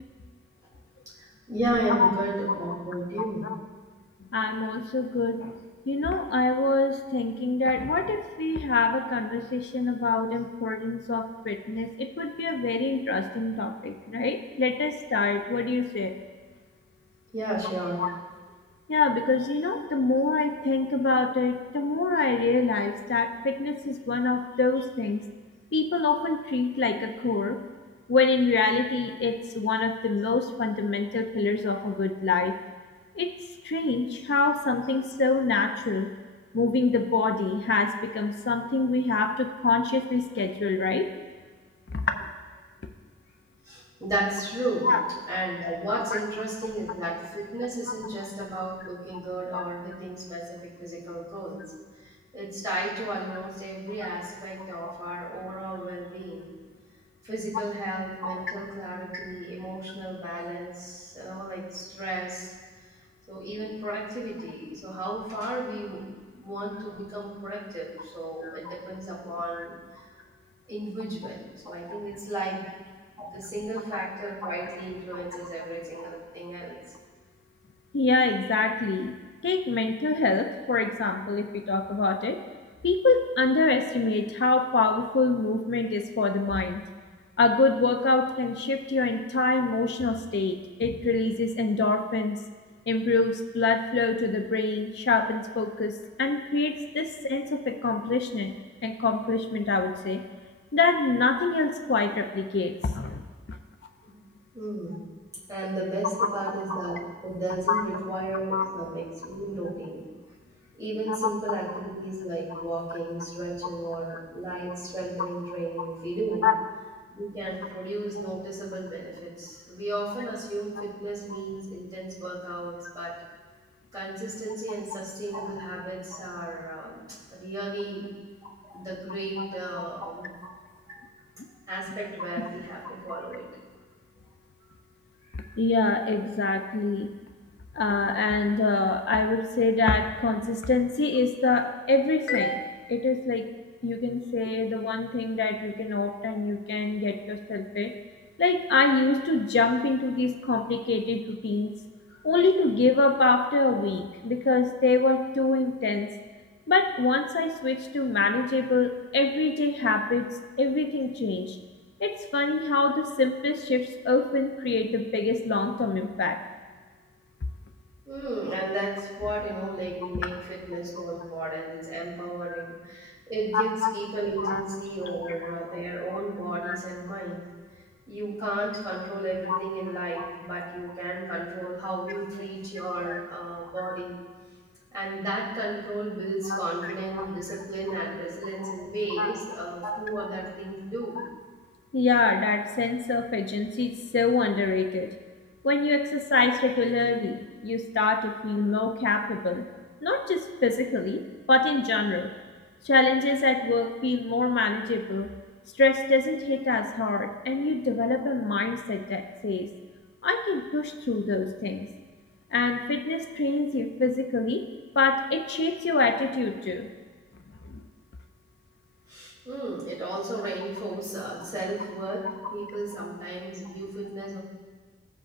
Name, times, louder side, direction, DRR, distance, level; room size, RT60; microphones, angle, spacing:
voice 1, 1.5-3.4 17.3-18.0 43.7-44.9 45.3-51.6 52.3-56.6 57.2-62.5 63.3-66.1 66.3-69.8 70.7-72.7 73.1-76.8 104.5-105.0 105.5-107.0 107.2-110.1 110.8-116.5 117.1-123.2 123.9-128.1 128.7-130.3 130.9-131.0 131.7-133.5 135.4-135.5 168.0-177.4 178.1-184.2 184.9-191.2 219.1-222.2 222.5-224.4, right 1 dB, 20° right, -7 dB, 3.0 m, -33 dB
voice 2, 3.2-3.5 4.2-16.1 18.0-18.1 18.9-25.3 25.7-27.6 28.1-32.5 33.1-33.3 33.6-36.1 36.5-41.1 41.9-42.2 44.8-45.0 46.1-46.2 49.5-49.6 68.4-68.6 69.2-69.7 77.9-79.2 79.4-82.4 82.8-86.8 87.4-92.4 92.9-98.5 98.8-100.2 100.7-103.2 106.2-106.3 107.7-107.8 108.5-108.7 111.1-111.6 112.5-112.6 114.1-114.2 116.4-116.6 118.2-118.3 120.8-120.9 129.4-129.5 135.6-137.1 137.7-143.5 143.8-147.9 148.4-151.7 152.2-156.1 156.7-161.6 162.0-166.4 172.5-172.6 173.5-173.9 174.4-174.6 175.0-175.2 175.5-175.6 176.6-176.8 179.5-179.6 182.4-182.5 183.1-183.2 186.5-186.9 187.9-188.0 188.6-188.7 189.2-189.3 191.2-191.3 191.9-195.1 195.6-199.6 200.0-201.2 201.5-202.3 202.8-205.3 205.8-209.7 210.2-211.9 212.5-214.6 215.0-216.9 217.6-217.8 223.0-223.1, left 3 dB, 70° left, 7 dB, 0.5 m, -25 dB
15.5 x 7.6 x 2.5 m, 1.4 s
head